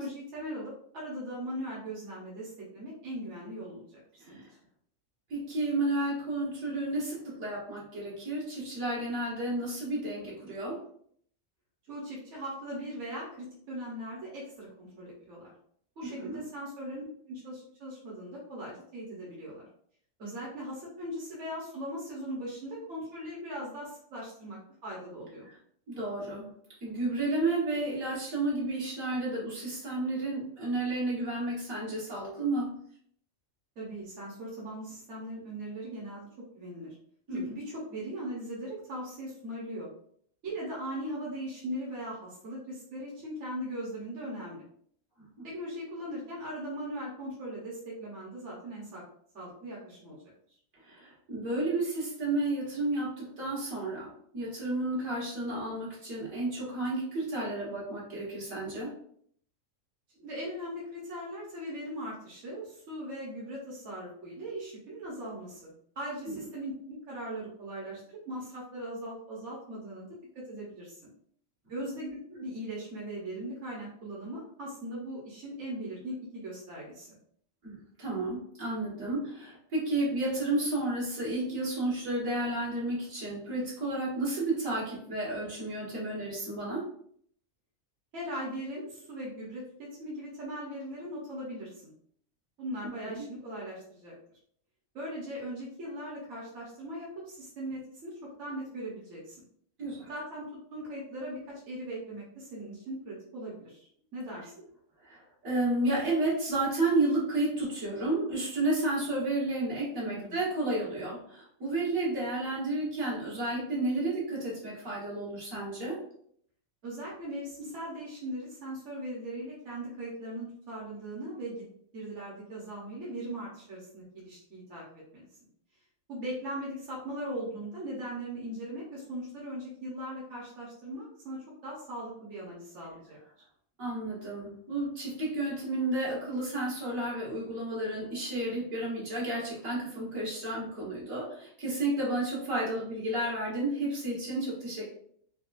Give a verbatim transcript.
Teknolojiyi temel alıp arada da manuel gözlemle desteklemek en güvenli yol olacaktır senin için. Peki manuel kontrolü ne sıklıkla yapmak gerekir? Çiftçiler genelde nasıl bir denge kuruyor? Çoğu çiftçi haftada bir veya kritik dönemlerde ekstra kontrol yapıyorlar. Bu Hı şekilde hı. sensörlerin düzgün çalışıp çalışmadığını da kolayca teyit edebiliyorlar. Özellikle hasat öncesi veya sulama sezonu başında kontrolleri biraz daha sıklaştırmakta faydalı oluyor. Doğru. E, gübreleme ve ilaçlama gibi işlerde de bu sistemlerin önerilerine güvenmek sence sağlıklı mı? Tabii sensör tabanlı sistemlerin önerileri genelde çok güvenilir. Çünkü Hımm. birçok veriyi analiz ederek tavsiye sunabiliyor. Yine de ani hava değişimleri veya hastalık riskleri için kendi gözleminde önemli. Teknolojiyi kullanırken arada manuel kontrolle desteklemen de zaten en sak- sağlıklı yaklaşım olacaktır. Böyle bir sisteme yatırım yaptıktan sonra yatırımın karşılığını almak için en çok hangi kriterlere bakmak gerekir sence? Şimdi en önemli kriterler tabii verim artışı, su ve gübre tasarrufu ile iş yükünün azalması. Ayrıca Hımm. sistemin günlük kararları kolaylaştırıp masrafları azaltıp azaltmadığına da dikkat edebilirsin. Gözle görülür bir iyileşme ve verimli kaynak kullanımı aslında bu işin en belirgin iki göstergesi. Tamam, anladım. Peki yatırım sonrası ilk yıl sonuçları değerlendirmek için pratik olarak nasıl bir takip ve ölçüm yöntemi önerirsin bana? Her ay verim, su ve gübre tüketimi gibi temel verileri not alabilirsin. Hı Bunlar bayağı hı. işini kolaylaştıracaktır. Böylece önceki yıllarla karşılaştırma yapıp sistemin etkisini çok daha net görebileceksin. Güzel. Zaten tuttuğun kayıtlara birkaç eğri ve eklemek de senin için pratik olabilir. Ne dersin? Emm, ya, evet, zaten yıllık kayıt tutuyorum. Üstüne sensör verilerini eklemek de kolay oluyor. Bu verileri değerlendirirken özellikle nelere dikkat etmek faydalı olur sence? Özellikle mevsimsel değişimleri sensör verileriyle kendi kayıtlarının tutarlılığını ve gid- girdilerdeki azalma ile verim artış arasındaki ilişkiyi takip etmelisin. Bu beklenmedik sapmalar olduğunda nedenlerini incelemek ve sonuçları önceki yıllarla karşılaştırmak sana çok daha sağlıklı bir analiz sağlayacaktır. Anladım. Bu çiftlik yönetiminde akıllı sensörler ve uygulamaların işe yarayıp yaramayacağı gerçekten kafamı karıştıran bir konuydu. Kesinlikle bana çok faydalı bilgiler verdin. Hepsi için çok teşekkür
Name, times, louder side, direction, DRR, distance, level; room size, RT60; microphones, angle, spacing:
voice 1, 0.0-4.4 11.9-15.5 16.0-19.7 20.2-25.5 33.8-36.2 36.5-36.9 37.3-39.9 40.4-44.6 45.4-49.0 49.3-50.2 60.2-70.1 70.3-71.0 71.7-77.1 88.1-91.8 92.6-94.1 94.9-99.4 100.1-104.5 110.0-110.4 116.8-121.7 121.9-125.3 126.1-133.2, right 1 dB, 60° right, -6 dB, 1.3 m, -39 dB
voice 2, 5.3-10.8 16.0-16.4 25.9-26.5 26.8-32.7 37.3-37.5 45.4-45.5 50.8-58.9 66.3-66.4 71.8-71.9 77.6-86.8 93.1-93.3 99.8-100.1 105.0-116.0 133.8-144.9, right 2 dB, 75° right, -6 dB, 1.9 m, -32 dB
4.6 x 2.3 x 2.5 m, 0.64 s
omnidirectional pair, 1.4 m